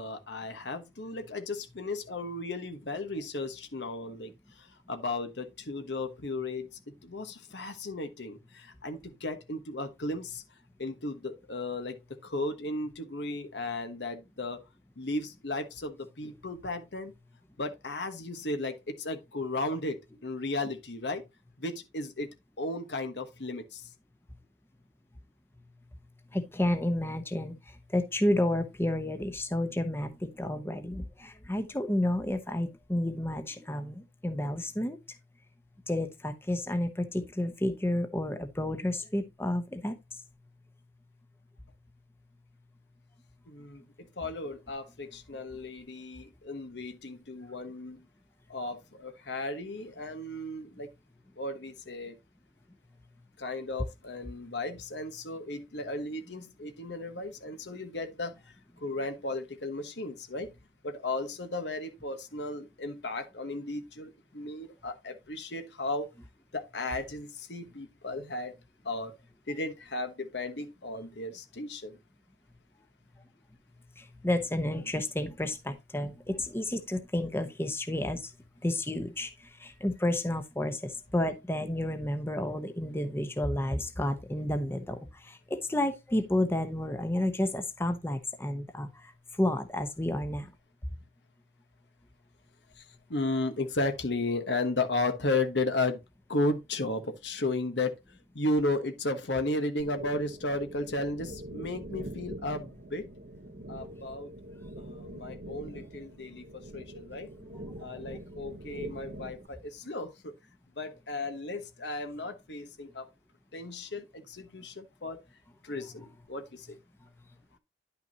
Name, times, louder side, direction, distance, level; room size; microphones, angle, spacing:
voice 1, 0.0-6.7 7.0-10.4 10.8-14.6 15.0-17.1 17.6-21.2 21.6-22.3 22.6-23.9 43.5-48.0 48.5-50.9 51.4-52.1 53.4-60.5 60.8-66.1 66.5-68.5 68.8-69.1 69.5-72.0 92.8-96.0 96.3-97.9 98.3-103.0 103.7-104.3 104.8-107.3 107.8-110.3 110.8-113.1 113.5-115.2 115.6-116.8, left 2 dB, 75° left, 1.2 m, -35 dB
voice 2, 26.3-35.0 35.9-40.2 74.0-78.3 78.6-89.1 89.4-90.5 107.4-107.5 107.8-108.0, left 1 dB, 15° left, 0.9 m, -31 dB
sound 1, 99.8-109.5, right 1 dB, 65° right, 1.0 m, -44 dB
10.5 x 5.7 x 2.8 m
head